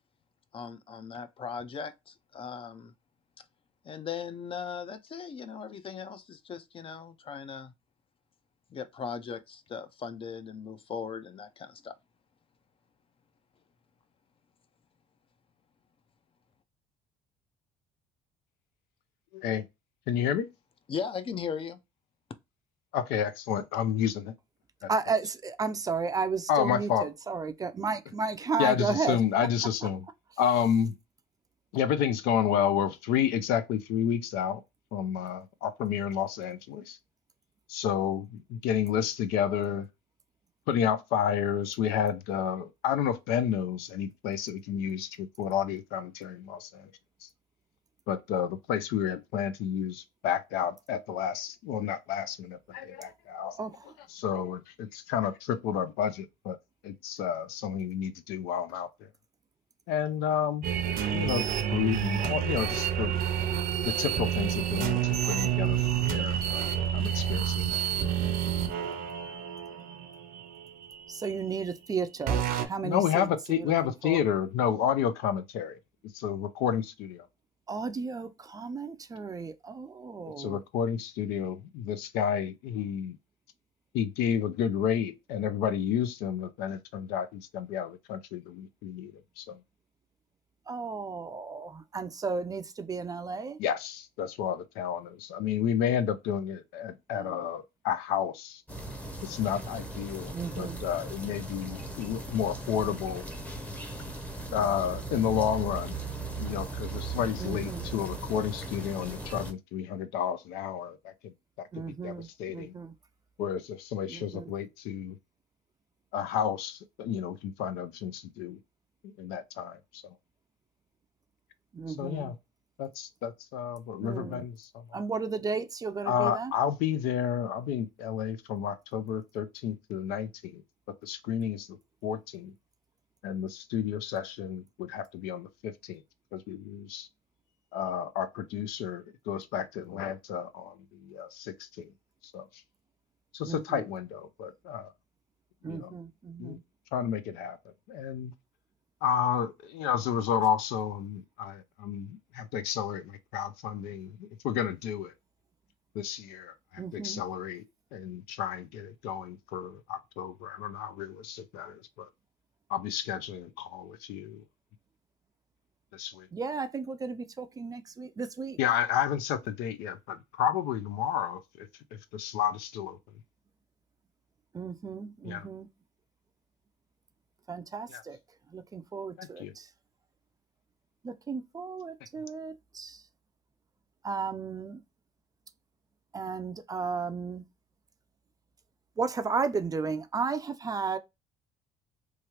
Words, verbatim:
on on that project. Um, and then uh, that's it. You know, everything else is just, you know, trying to get projects uh, funded and move forward and that kind of stuff. Hey, can you hear me? Yeah, I can hear you. Okay, excellent. I'm using it. I, I, I'm sorry, I was still oh, my muted. Fault. Sorry, go, Mike. Mike, hi, yeah, I just assumed. I just assumed. Um, yeah, everything's going well. We're three exactly three weeks out from uh, our premiere in Los Angeles. So getting lists together, putting out fires. We had uh, I don't know if Ben knows any place that we can use to record audio commentary in Los Angeles. But uh, the place we had planned to use backed out at the last, well, not last minute, but they backed out. Oh. So it, it's kind of tripled our budget, but it's uh, something we need to do while I'm out there. And, um, you know, food, you know, just the, the typical things that they need to put together from here. Uh, I'm experiencing that. So you need a theater. How many? No, we have a the- we have a theater. No, audio commentary. It's a recording studio. Audio commentary. Oh, it's a recording studio. This guy, he he gave a good rate, and everybody used him. But then it turned out he's going to be out of the country the week we need him. So. Oh, and so it needs to be in L A? Yes, that's where all the talent is. I mean, we may end up doing it at, at a a house. It's not ideal, mm-hmm. but uh, it may be more affordable uh, in the long run. You know, because if somebody's mm-hmm. late to a recording studio and you're charging three hundred dollars an hour, that could that could mm-hmm. be devastating. Mm-hmm. Whereas if somebody shows mm-hmm. up late to a house, you know, we can find other things to do in that time. So, mm-hmm. so yeah, that's that's uh, what Riverbend is. Uh, and what are the dates you're going to uh, be there? I'll be there. I'll be in L A from October thirteenth to the nineteenth, but the screening is the fourteenth, and the studio session would have to be on the fifteenth. Because we lose uh, our producer, it goes back to Atlanta on the uh, sixteenth. So, so it's mm-hmm. a tight window, but uh, you mm-hmm, know, mm-hmm. trying to make it happen. And uh, you know, as a result, also, um, I um, have to accelerate my crowdfunding if we're going to do it this year. I have mm-hmm. to accelerate and try and get it going for October. I don't know how realistic that is, but I'll be scheduling a call with you this week. Yeah, I think we're going to be talking next week, this week. Yeah, I, I haven't set the date yet, but probably tomorrow if if, if the slot is still open. Mm-hmm. Yeah. Mm-hmm. Fantastic. Yes. Looking forward Thank to you. it. Looking forward to it. Um, and um, what have I been doing? I have had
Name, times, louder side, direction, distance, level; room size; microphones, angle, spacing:
voice 1, 0.5-2.9 3.8-7.7 8.7-11.9 20.9-21.8, left 6 dB, 35° left, 0.5 m, -38 dB
voice 2, 19.3-19.7 20.1-20.5 22.9-24.3 24.8-24.9 26.5-27.1 28.6-30.0 30.4-30.9 31.7-34.6 34.9-37.0 37.7-39.9 40.7-46.9 47.2-47.3 48.1-53.6 54.1-56.6 56.8-59.1 59.9-60.6 61.1-61.4 61.7-63.1 63.8-66.4 66.9-67.9 72.8-75.8 76.1-77.3 80.4-83.2 83.9-89.6 93.6-98.6 99.2-103.2 104.5-106.0 106.4-111.3 111.8-112.1 112.4-112.7 113.4-115.2 116.1-118.6 119.0-120.0 122.0-122.4 122.8-124.8 126.1-130.6 131.0-131.8 132.0-132.5 133.2-136.0 136.3-137.1 137.7-141.9 142.3-142.5 143.3-144.9 145.6-145.9 146.4-146.6 146.9-147.6 147.9-148.3 149.0-155.1 155.9-156.5 156.9-157.6 157.9-162.1 162.7-164.4 165.9-166.3 168.6-171.7 172.1-173.0 175.2-175.5 177.9-178.0 179.2-179.5, left 9 dB, 90° left, 0.5 m, -31 dB
voice 3, 24.9-29.5 53.5-53.9 71.1-74.2 77.7-80.6 90.7-93.6 97.1-97.5 100.3-100.8 107.4-107.9 111.7-112.9 114.1-114.5 121.7-122.3 124.0-124.5 124.9-126.5 143.4-143.8 145.6-146.6 156.8-157.2 166.3-168.6 174.5-175.7 177.5-178.2 178.5-179.7 181.0-183.0 184.0-184.8 186.1-187.4 189.0-191.0, right 4 dB, 25° right, 0.4 m, -34 dB
sound 1, 60.6-71.3 72.3-72.7, right 9 dB, 70° right, 0.6 m, -29 dB
sound 2, 98.7-109.5, right 3 dB, 10° left, 0.7 m, -38 dB
3.1 x 2.3 x 2.8 m
cardioid pair, 110°, 16 cm